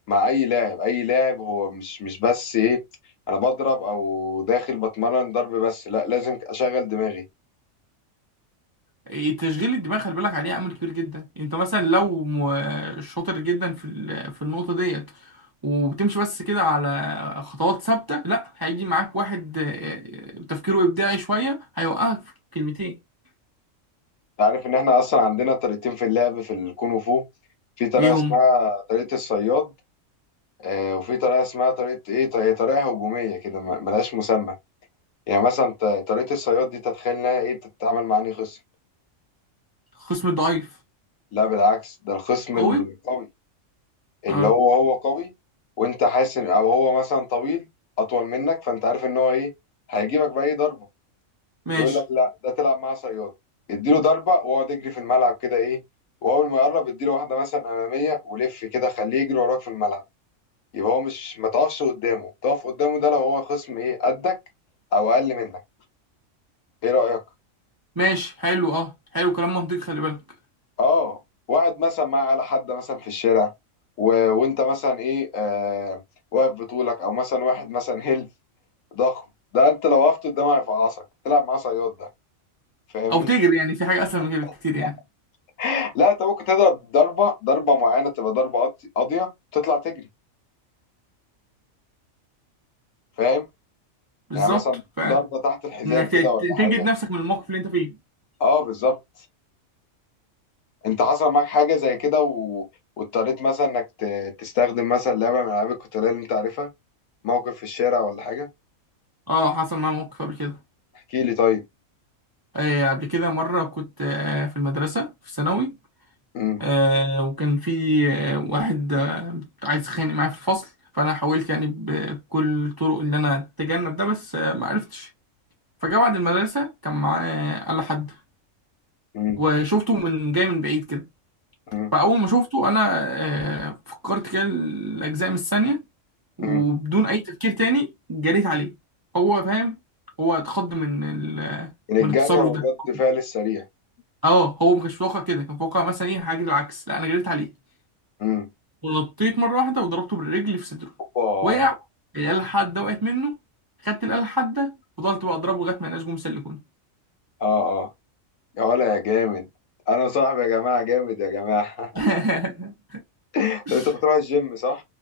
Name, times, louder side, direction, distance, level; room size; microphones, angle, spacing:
voice 1, 0.1-2.8 3.3-7.2 24.4-27.2 27.8-29.7 30.6-34.6 35.3-38.6 41.3-43.2 44.2-45.3 45.8-47.6 48.0-49.5 49.9-50.8 51.7-53.3 53.7-55.8 56.2-60.0 60.7-64.4 64.9-65.6 66.8-67.2 70.8-71.2 71.5-73.5 74.0-76.0 76.3-78.3 78.9-79.2 79.5-82.1 82.9-83.3 84.8-84.9 85.6-88.7 89.0-90.0 93.2-93.4 94.3-96.8 98.4-99.0 100.8-102.6 103.0-106.7 107.2-108.5 111.1-111.6 116.3-116.6 129.1-129.4 131.7-131.9 136.4-136.6 141.9-143.6 148.2-148.5 151.1-151.7 157.4-157.9 158.6-159.5 159.9-162.0 163.3-164.8, left 5 dB, 75° left, 1.2 m, -22 dB
voice 2, 9.1-15.1 15.6-22.2 22.5-22.9 28.0-28.4 40.0-40.7 42.5-42.9 44.3-44.5 51.7-52.0 68.0-70.2 83.1-85.0 94.3-94.6 95.0-95.2 95.8-98.0 109.3-110.6 112.5-115.8 116.6-120.7 120.9-125.1 125.8-128.2 129.4-131.1 131.9-135.8 136.4-138.7 139.1-139.8 140.2-141.7 142.0-142.6 144.2-147.5 148.8-150.9 151.4-151.7 152.1-153.4 153.8-156.6 162.0-163.0 163.7-163.9, equal, 30° right, 0.4 m, -24 dB
3.0 x 2.5 x 2.4 m
omnidirectional pair, 1.4 m